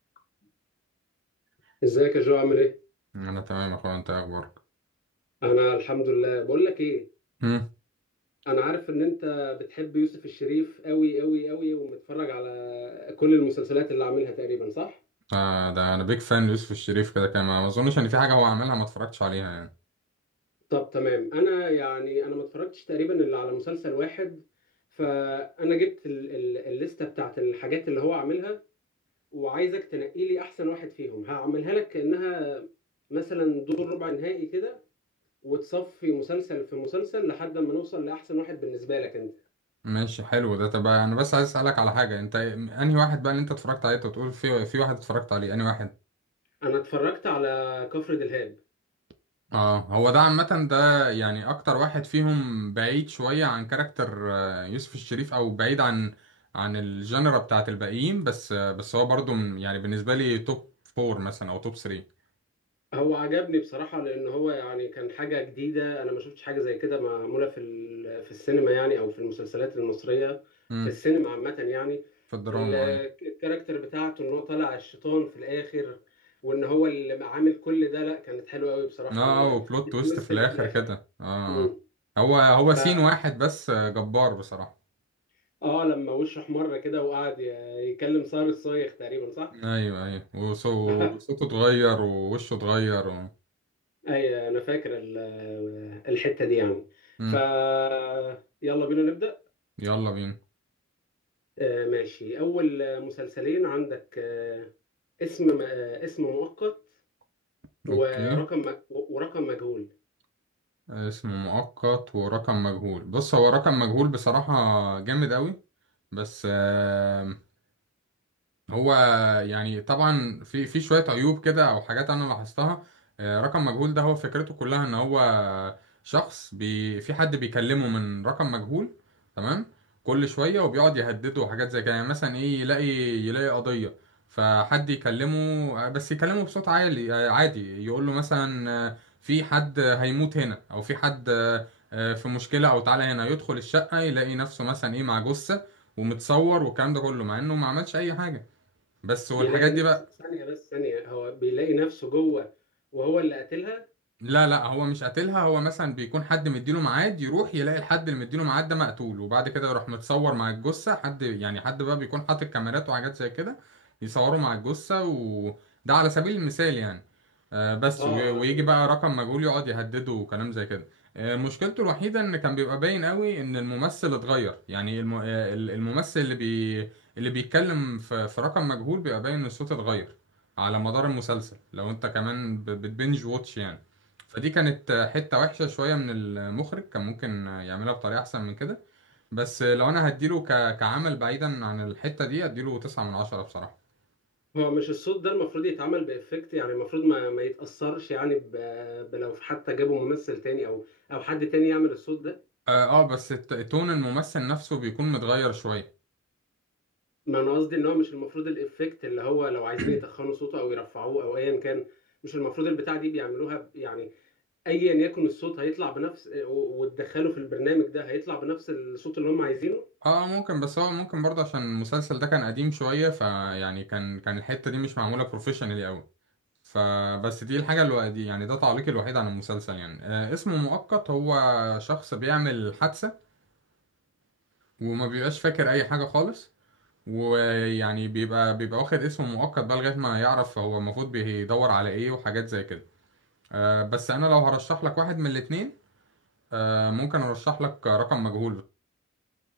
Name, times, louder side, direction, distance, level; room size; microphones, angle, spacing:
voice 1, 1.8-2.7 5.4-7.0 8.5-15.0 20.7-24.4 25.0-28.6 29.3-32.6 33.1-34.8 35.4-39.3 46.6-48.6 62.9-70.4 70.8-72.0 72.5-76.0 76.4-79.6 80.0-80.9 81.5-81.8 82.7-83.0 85.6-89.5 90.8-91.1 94.0-96.8 97.3-99.3 101.6-104.7 105.2-106.7 107.9-109.9 149.4-149.8 150.2-152.5 152.9-153.8 168.0-168.7 194.5-200.8 201.1-202.4 207.3-211.9 212.2-214.1 214.7-219.8, left 2 dB, 45° left, 1.7 m, -27 dB
voice 2, 3.1-4.5 7.4-7.7 15.3-19.7 39.8-45.9 49.5-56.1 56.5-60.6 61.0-62.0 70.7-70.9 72.3-73.0 79.1-81.7 82.2-84.7 89.5-93.3 97.2-97.4 99.8-100.4 107.8-108.4 110.9-115.6 116.1-117.3 118.7-122.8 123.2-125.7 126.1-128.9 129.4-129.6 130.0-133.9 134.4-138.9 139.3-141.6 141.9-145.6 146.0-148.4 149.0-150.0 154.2-163.6 164.0-165.5 165.8-167.0 167.5-170.8 171.1-176.9 177.2-180.1 180.6-183.8 184.3-188.8 189.3-193.7 202.7-205.8 209.8-210.0 220.0-226.0 226.7-233.1 234.8-236.4 237.1-242.8 243.5-245.7 246.5-248.6, right 2 dB, 65° right, 1.4 m, -25 dB
8.2 x 4.7 x 4.7 m
head